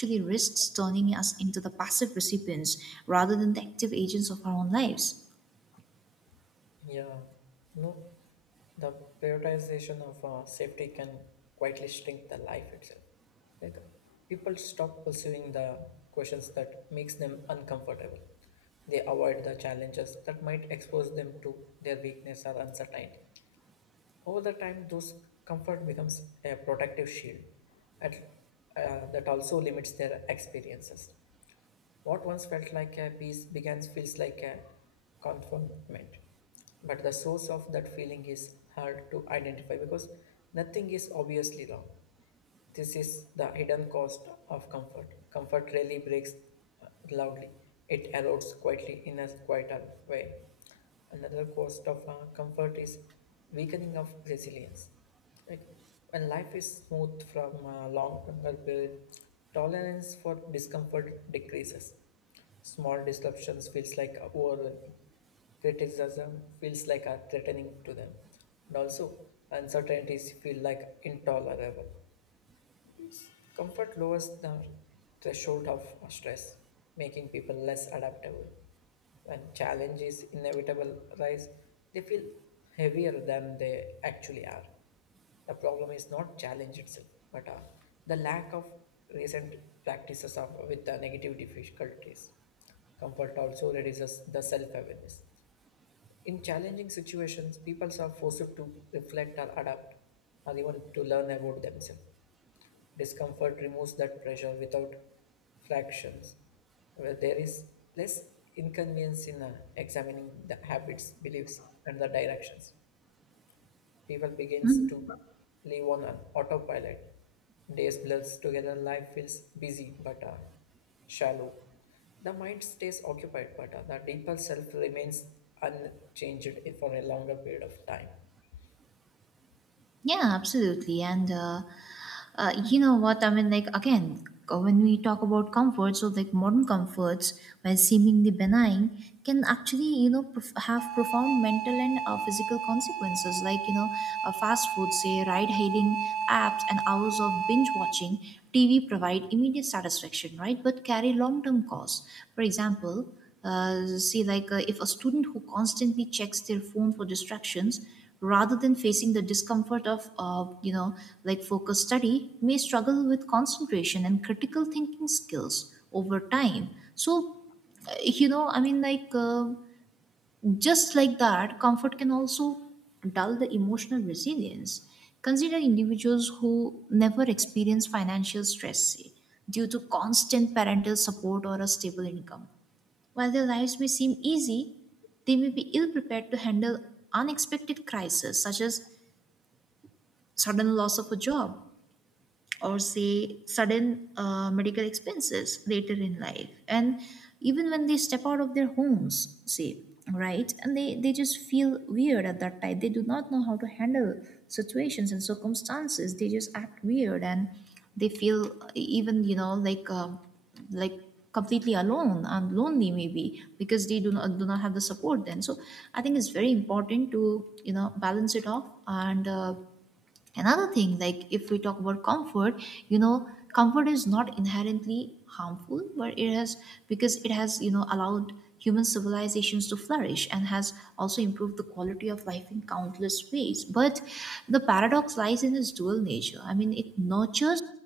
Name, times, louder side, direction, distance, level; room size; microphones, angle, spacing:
voice 1, 0.0-5.1 114.6-114.9 130.0-134.2 134.5-153.0 153.4-157.8 158.2-165.6 165.9-166.7 167.0-167.2 167.8-169.6 170.4-172.6 173.0-174.8 175.2-179.0 179.5-182.5 183.2-184.7 185.3-186.8 187.1-188.8 190.4-191.5 192.6-199.7 200.1-204.2 204.5-207.5 208.0-210.2 210.6-210.9 211.3-219.6 220.3-223.3 223.5-228.3 228.6-237.6, right 4 dB, 15° right, 1.3 m, -28 dB
voice 2, 6.8-7.3 7.7-8.0 8.8-11.2 11.6-13.0 13.6-13.8 14.3-18.2 18.9-23.1 24.3-25.1 25.5-27.5 28.0-28.2 28.8-31.1 32.0-34.6 35.2-36.1 36.8-40.1 40.5-41.9 42.7-46.3 46.8-47.5 47.9-50.4 50.7-50.8 51.1-53.0 53.5-54.9 55.5-55.6 56.1-59.0 59.5-61.9 62.6-64.9 65.6-68.1 68.7-69.1 69.5-71.9 73.0-74.7 75.2-76.5 77.0-78.5 79.2-81.5 81.9-82.3 82.7-84.7 85.5-87.1 87.3-87.7 88.1-88.7 89.1-92.3 93.0-95.2 96.2-99.8 100.5-102.0 103.0-105.0 105.6-106.3 107.0-107.6 108.0-108.2 108.5-112.7 114.1-115.0 115.6-117.0 117.7-120.5 121.1-121.5 122.2-125.2 125.6-128.1, left 11 dB, 55° left, 1.2 m, -35 dB
sound 1, 140.8-148.0, right 7 dB, 30° right, 1.7 m, -32 dB
30.0 x 12.5 x 7.9 m
figure-of-eight pair, 90°, 0 cm